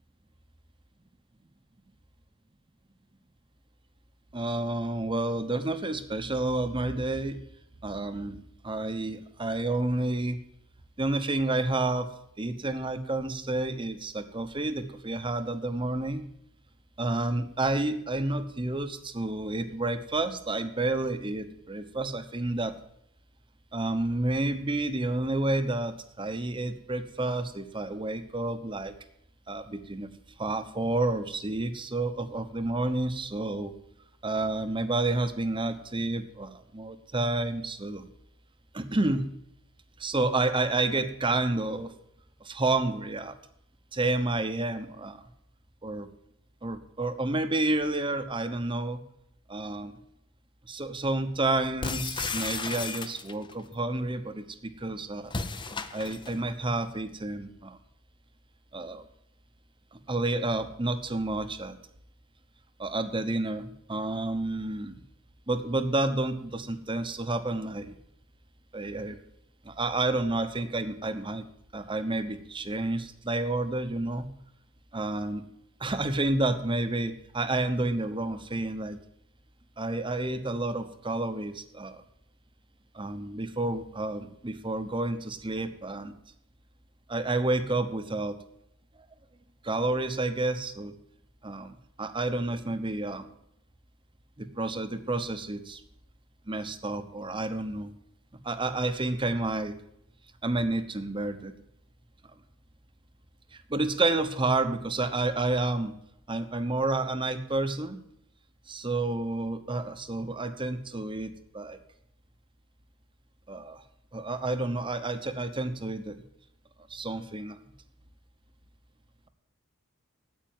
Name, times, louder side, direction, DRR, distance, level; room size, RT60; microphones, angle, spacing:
voice 1, 4.3-7.4 7.8-10.4 11.0-12.1 12.4-16.3 17.0-22.7 23.7-28.9 29.5-30.1 30.4-33.7 34.2-38.0 38.7-39.3 40.0-41.9 42.4-43.3 43.9-45.2 45.8-46.1 46.6-49.0 49.5-50.0 50.7-55.3 55.9-57.8 58.7-59.0 59.9-61.8 62.8-65.0 65.5-68.0 68.7-69.2 69.6-71.4 71.7-74.3 74.9-75.4 75.8-79.0 79.8-82.0 82.9-86.1 87.1-88.4 89.0-89.1 89.6-90.9 91.4-93.3 94.4-95.8 96.5-97.9 98.4-99.8 100.4-101.5 103.7-105.9 106.3-108.0 108.7-111.8 113.5-113.8 114.1-116.2 116.9-117.6, right 2 dB, 25° right, 9 dB, 0.9 m, -30 dB
sound 1, 51.8-53.5 55.3-56.4, left 4 dB, 20° left, 0.7 m, -34 dB
9.3 x 8.4 x 9.2 m, 0.75 s
head